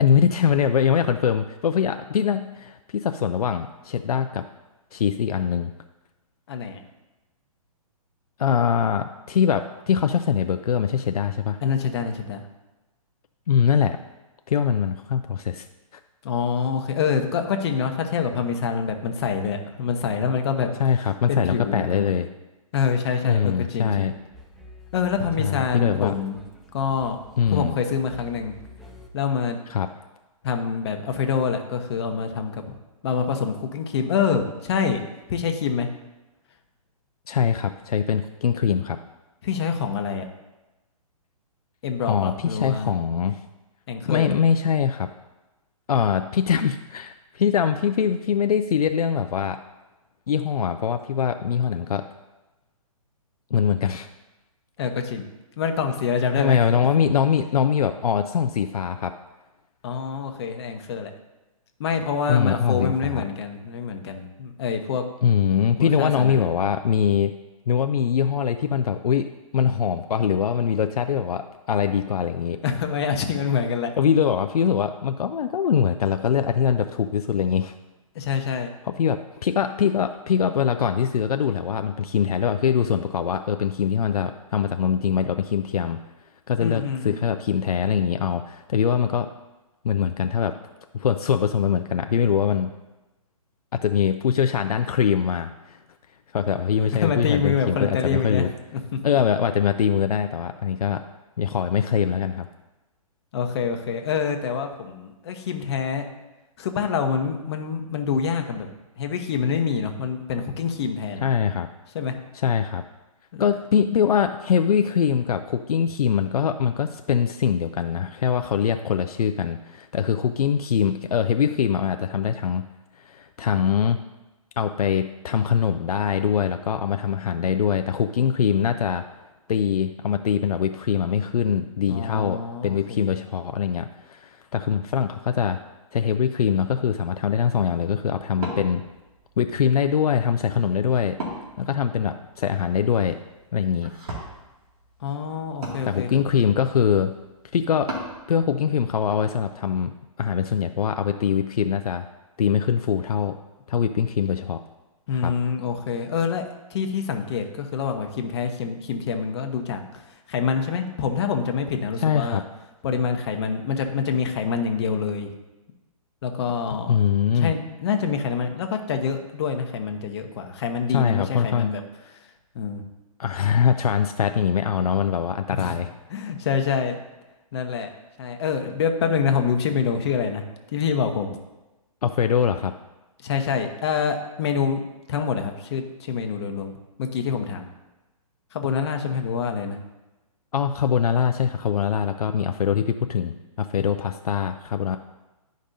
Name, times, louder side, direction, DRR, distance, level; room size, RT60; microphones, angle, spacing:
voice 1, 0.0-4.5 4.9-5.7 8.4-11.6 13.5-14.0 14.5-15.7 20.8-22.3 23.2-24.1 25.4-26.1 27.4-27.7 29.7-29.9 37.3-39.0 42.1-43.4 44.1-45.1 45.9-49.6 50.3-52.0 53.5-54.1 56.4-59.1 62.3-63.2 65.2-67.3 67.7-69.3 69.5-72.6 74.0-77.7 78.8-86.0 86.5-89.3 89.8-90.5 90.9-92.7 93.7-95.8 96.3-98.5 99.0-101.0 101.4-102.5 111.2-111.7 112.3-112.8 113.4-122.7 123.0-124.0 124.6-129.0 129.5-135.6 135.9-138.8 139.4-141.2 141.6-143.2 143.5-143.9 145.8-147.1 147.5-147.9 148.3-149.9 150.2-152.1 152.4-153.4 153.7-154.6 155.1-155.3 162.0-162.4 166.9-167.5 170.9-171.7 173.2-175.9 182.0-182.7 190.5-195.0, left 8 dB, 80° left, 7 dB, 0.4 m, -22 dB
voice 2, 6.5-6.8 11.6-12.4 16.2-20.7 21.3-22.3 22.7-24.1 24.9-26.4 26.7-27.2 27.5-28.5 29.1-29.6 30.4-32.7 33.0-35.0 35.3-35.9 39.4-40.2 41.8-42.9 43.9-44.3 54.8-55.2 55.6-56.6 59.8-61.1 61.8-65.0 65.8-66.5 72.6-73.9 78.1-78.7 86.6-87.2 97.0-99.2 103.3-106.1 106.6-108.7 109.0-111.2 111.9-112.2 113.3-113.4 131.9-133.1 145.0-146.1 155.1-156.4 156.7-160.0 160.3-162.4 162.8-165.3 166.2-167.0 167.3-171.8 172.5-172.8 175.5-175.8 176.1-177.0 177.5-177.9 178.2-180.4 180.7-181.3 183.2-184.8 185.1-186.7 187.0-187.7 188.5-189.8, left 6 dB, 45° left, 5 dB, 0.9 m, -26 dB
sound 1, 23.9-29.1, left 1 dB, ahead, 0.3 m, -47 dB
Wood, 136.7-148.2, right 1 dB, 85° right, 2.2 m, -40 dB
11.5 x 5.2 x 2.6 m, 1.1 s
hypercardioid pair, 140°, 19 cm